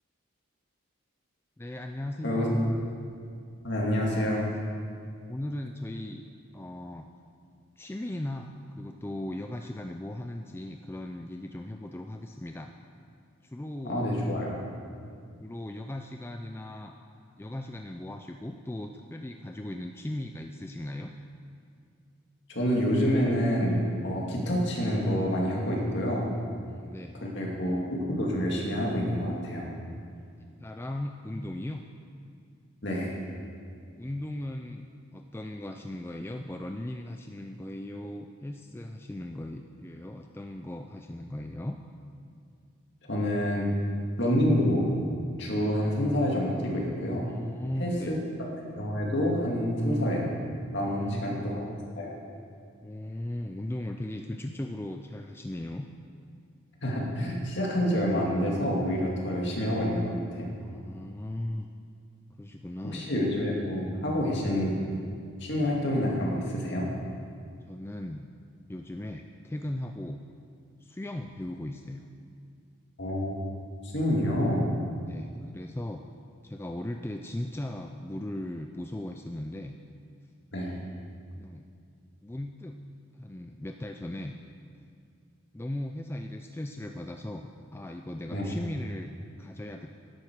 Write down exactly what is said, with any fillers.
네, 어, 안녕하세요. 아, 안녕하세요. 오늘은 저희 어, 취미나 그리고 또 여가 시간에 뭐 하는지 그런 얘기 좀 해보도록 하겠습니다. 주로 아, 네, 좋아요. 주로 여가 시간이나 여가 시간에 뭐 하시고 또 특별히 가지고 있는 취미가 있으신가요? 저는 요즘에는 어, 기타 치는 거 많이 하고 있고요. 네, 그리고 골프도 좀 열심히 하고 있는 것 같아요. 기타랑 운동이요? 네. 운동은 어떤 거 하시는 거예요? 뭐 러닝 하시는 거예요? 헬스 하시는 거예요? 어떤 거 하시는 거예요? 저는 러닝으로 주 한 삼, 사 회 정도 뛰고 있고요. 어, 헬스 네. 같은 경우에도 한 삼, 사 회 남은 시간 또 하고 있어요. 오, 운동을 되게 규칙적으로 잘 하시네요. 시작한 지 얼마 안 돼서 오히려 더 열심히 하고 있는 것 같아요. 아, 그러시구나. 혹시 요즘에 뭐 하고 계신 취미 활동이나 그런 거 있으세요? 저는 요즘에 퇴근하고 수영 배우고 있어요. 어, 수영이요? 네, 그래서 제가 어릴 때 진짜 물을 무서워했었는데, 네. 어, 그냥 문득 한 몇 달 전에 너무 회사 일에 스트레스를 받아서, 아, 이거 내가 네. 취미를 가져야겠다.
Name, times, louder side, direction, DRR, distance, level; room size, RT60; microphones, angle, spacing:
voice 1, 1.6-2.9 4.1-4.5 5.3-6.3 6.5-7.1 7.8-12.7 13.4-14.0 15.4-16.9 17.4-21.1 26.7-27.2 30.6-31.9 34.0-34.9 35.1-41.8 43.8-43.9 47.3-48.2 50.8-51.5 52.8-55.9 60.6-61.7 62.4-63.1 67.7-68.3 68.7-70.2 70.8-72.1 75.0-76.0 76.4-79.8 81.3-81.7 82.2-82.8 83.1-84.3 85.5-90.0, left 1 dB, 10° left, 4 dB, 0.3 m, -38 dB
voice 2, 3.6-4.4 13.8-14.6 22.5-26.3 27.2-29.7 32.8-33.1 43.1-43.7 44.2-44.9 45.4-47.3 47.8-48.5 48.8-50.2 50.7-51.6 52.0-52.2 56.8-60.5 62.8-64.8 65.4-66.9 73.0-73.5 73.8-74.7 80.5-80.8 88.3-88.5, equal, 55° left, -2 dB, 2.3 m, -27 dB
12.5 x 10.5 x 4.7 m, 2.3 s
head